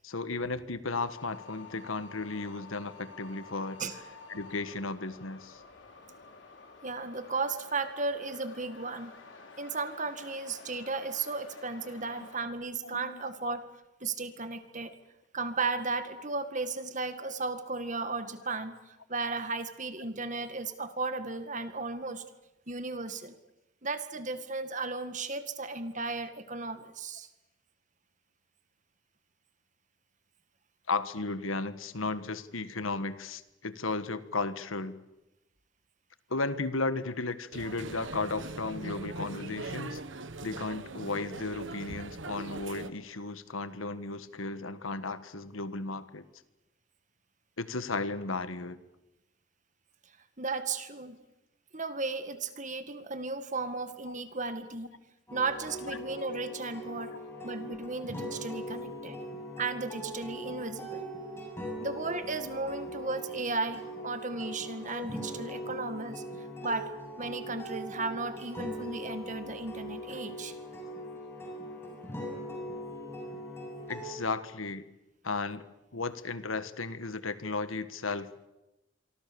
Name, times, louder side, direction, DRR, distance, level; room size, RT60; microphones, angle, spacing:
voice 1, 0.0-5.6 12.1-12.3 12.8-13.6 30.9-35.0 36.3-40.0 40.4-46.2 47.6-48.8 54.0-54.1 55.8-56.0 57.1-57.5 65.2-65.3 73.9-74.9 75.2-75.7 75.9-78.3, left 3 dB, 90° left, 12 dB, 1.5 m, -35 dB
sound 1, 1.0-12.5, left 3 dB, 70° left, 5.1 m, -51 dB
voice 2, 6.8-9.1 9.6-13.6 14.0-15.0 15.3-22.2 22.7-23.4 23.8-27.3 50.4-51.2 51.7-54.9 55.3-57.1 57.4-59.2 59.6-61.1 61.8-66.9 67.2-70.5, right 3 dB, 40° right, 9 dB, 2.0 m, -35 dB
sound 2, 37.5-42.9, right 2 dB, 70° right, 1.5 m, -41 dB
sound 3, 55.3-74.2, equal, 10° left, 7.6 m, -41 dB
27.0 x 24.5 x 7.0 m, 0.99 s
head